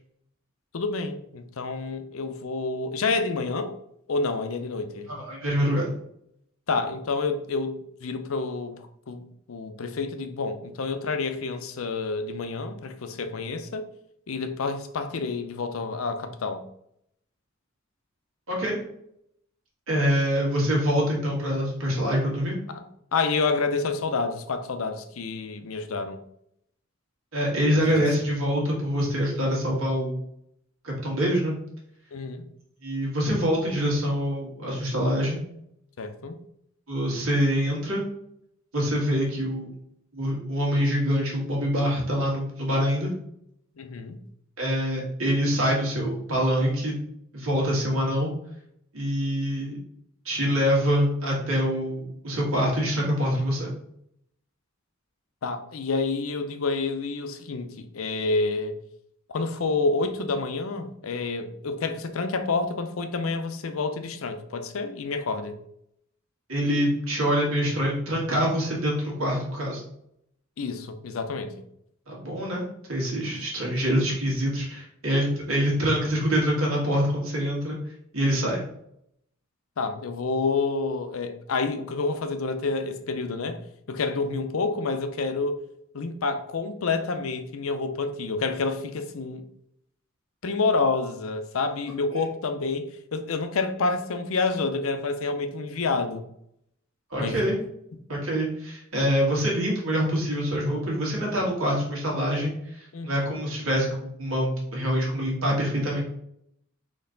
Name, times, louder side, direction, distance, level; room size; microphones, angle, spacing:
voice 1, 0.7-3.7 4.1-5.1 6.7-8.8 9.1-13.9 14.3-16.6 22.7-22.8 23.1-26.2 27.7-28.1 32.1-32.5 36.0-36.4 43.8-44.2 55.4-58.8 59.3-65.6 70.6-71.5 73.3-73.4 79.8-83.6 83.9-85.6 85.9-89.4 90.4-96.2 97.2-97.4 102.9-103.1, left 3 dB, 75° left, 0.6 m, -28 dB
voice 2, 5.1-5.9 18.5-18.8 19.9-22.6 27.3-30.2 30.8-31.5 32.8-35.4 36.9-38.0 38.7-39.7 40.1-43.1 44.6-47.0 47.3-48.3 48.9-49.8 50.3-53.7 66.5-69.8 72.1-77.8 78.1-78.6 92.1-92.2 97.1-97.6 98.1-106.0, equal, 85° right, 1.8 m, -25 dB
4.3 x 3.1 x 3.8 m
head